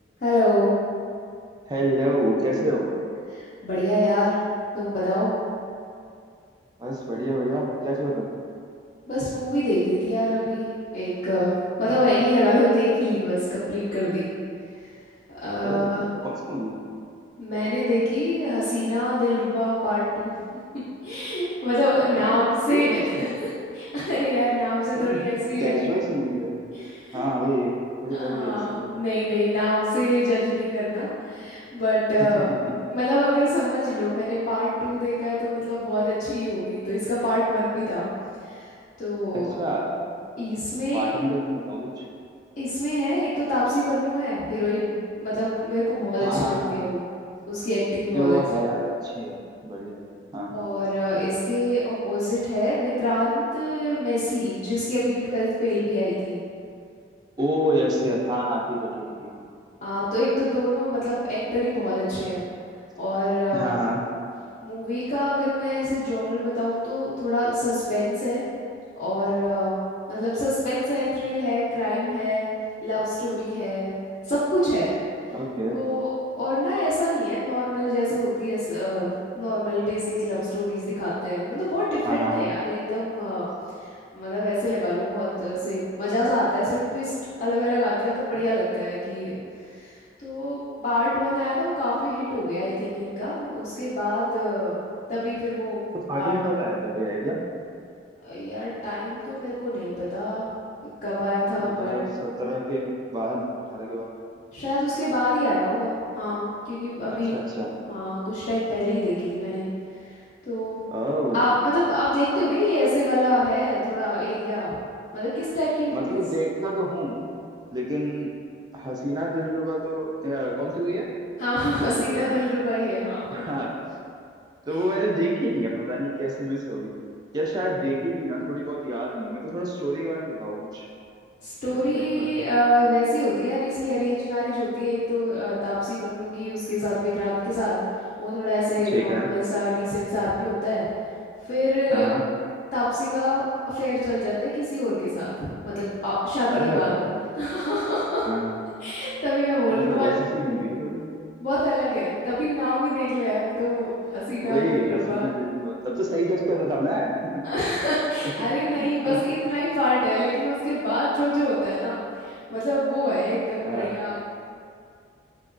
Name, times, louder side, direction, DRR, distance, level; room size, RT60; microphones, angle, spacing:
voice 1, 0.2-0.7 3.3-4.4 4.7-5.3 9.1-10.7 10.9-11.5 11.8-14.3 14.8-14.9 15.3-16.1 17.4-20.4 21.0-25.9 26.7-27.2 28.1-32.5 32.9-38.1 38.4-38.7 39.0-39.5 40.4-41.1 42.6-47.0 47.5-48.4 50.5-56.4 59.8-62.4 63.0-63.7 64.6-68.4 69.0-69.8 70.1-72.5 72.8-73.9 74.2-74.9 75.3-75.4 75.7-76.1 76.4-83.5 83.8-87.1 87.4-89.9 90.2-94.8 95.1-95.8 96.2-96.4 98.2-100.5 100.8-102.0 104.5-107.4 107.8-109.7 109.9-110.8 111.3-114.7 115.1-116.2 121.4-123.4 124.7-124.8 131.4-137.7 138.2-140.9 141.4-142.1 142.7-146.9 147.4-148.2 148.8-150.1 151.4-155.3 157.4-164.2, left 1 dB, 45° left, -10 dB, 0.5 m, -25 dB
voice 2, 1.7-2.9 6.8-8.3 11.8-11.9 15.6-15.9 16.2-16.7 22.1-22.4 22.7-23.4 25.0-25.2 25.6-26.5 27.1-27.7 28.0-28.8 32.3-32.6 39.3-39.9 40.9-42.0 46.2-46.8 48.1-50.0 50.3-50.6 57.4-59.3 63.5-64.0 75.3-75.8 82.0-82.5 95.9-97.4 101.6-103.4 103.7-104.1 107.1-107.7 110.9-111.5 115.9-117.3 117.7-118.3 118.7-121.0 121.7-122.4 123.3-123.7 124.7-126.9 127.3-130.9 131.9-132.3 138.9-139.3 141.9-142.2 146.5-147.0 148.3-148.6 149.7-151.1 154.4-157.4 158.4-158.5 158.8-159.2 163.6-164.0, right 1 dB, 20° right, -3 dB, 0.3 m, -27 dB
2.9 x 2.7 x 2.5 m, 2.3 s
head